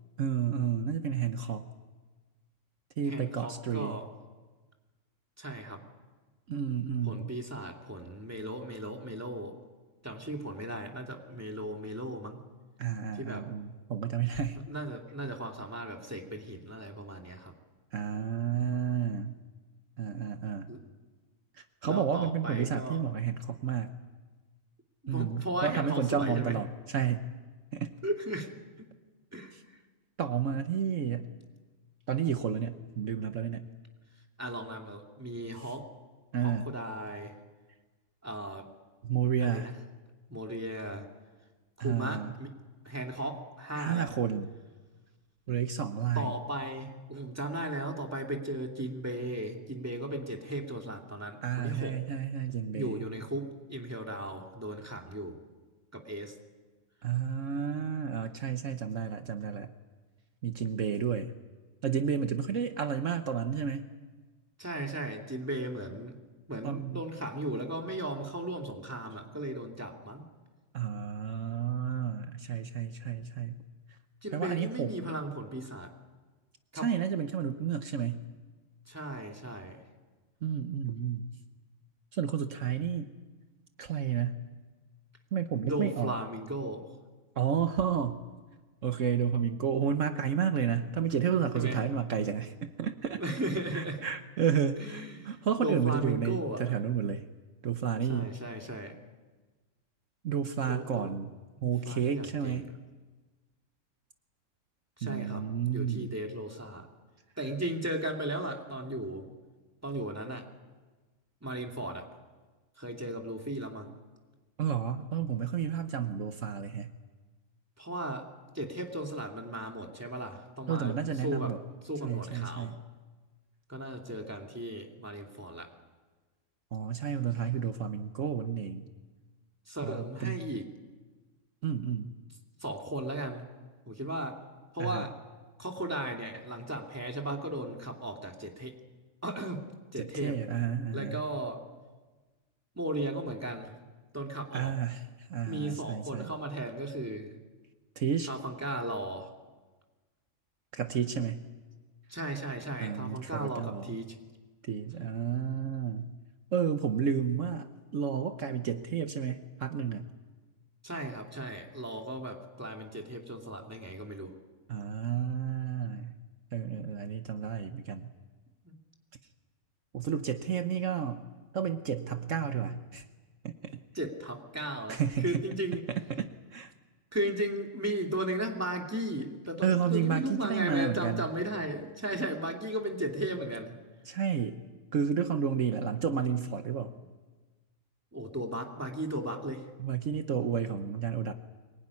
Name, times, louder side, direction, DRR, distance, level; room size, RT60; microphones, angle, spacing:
voice 1, 0.2-1.6 3.0-4.0 6.5-7.3 12.8-14.6 17.9-19.4 20.0-20.7 21.8-23.9 25.1-27.3 27.7-27.9 30.2-31.3 32.1-33.7 35.6-35.7 36.3-36.7 39.0-39.7 41.8-42.3 43.8-44.5 45.5-46.3 51.4-53.1 57.0-59.7 60.4-61.3 61.8-63.8 66.6-67.0 70.7-73.6 74.3-75.0 76.7-78.3 80.4-81.3 82.1-83.1 83.8-84.4 85.3-86.1 87.4-88.3 88.8-93.2 93.7-97.3 97.6-98.3 100.2-101.3 101.6-102.7 105.0-106.2 114.6-116.9 120.7-121.6 122.0-122.8 126.7-128.9 129.8-130.5 131.6-132.1 134.8-135.0 140.0-141.2 144.5-146.3 148.0-148.3 150.7-151.5 152.8-154.0 154.6-156.1 156.5-157.7 157.9-160.1 164.7-166.2 166.5-168.1 169.9-171.2 171.5-173.0 173.4-173.8 174.9-175.4 175.9-176.7 179.6-181.3 184.0-184.6 184.9-186.9 189.8-191.3, right 8 dB, 70° right, 8 dB, 1.4 m, -31 dB
voice 2, 3.1-4.1 5.4-5.8 7.1-9.6 10.0-12.4 13.1-13.5 14.7-17.5 20.7-20.8 21.8-23.0 25.0-26.6 28.0-28.5 29.3-29.6 34.4-35.9 36.4-37.3 38.2-38.7 39.4-39.8 40.3-41.1 41.8-42.5 42.8-44.1 46.1-52.0 52.7-55.4 55.9-56.3 64.6-66.2 66.5-70.2 74.2-75.9 76.7-76.9 78.9-79.8 85.6-86.9 91.5-91.8 93.1-94.0 94.8-96.7 98.1-99.0 100.7-101.1 101.6-102.6 105.0-106.9 107.4-109.3 109.8-110.5 111.4-112.1 112.8-113.9 117.8-118.3 118.5-120.9 121.2-121.6 121.8-122.7 123.7-125.7 129.7-130.6 132.6-133.4 133.9-134.4 134.7-135.1 135.6-138.7 139.2-139.6 139.9-140.4 140.9-141.6 142.8-143.7 144.1-144.8 145.5-147.3 148.3-149.3 152.1-154.0 160.8-164.3 168.6-168.8 173.9-175.8 177.1-183.7 188.1-189.6, right 1 dB, 10° right, 2 dB, 2.4 m, -36 dB
23.5 x 21.0 x 9.7 m, 1.3 s
omnidirectional pair, 1.4 m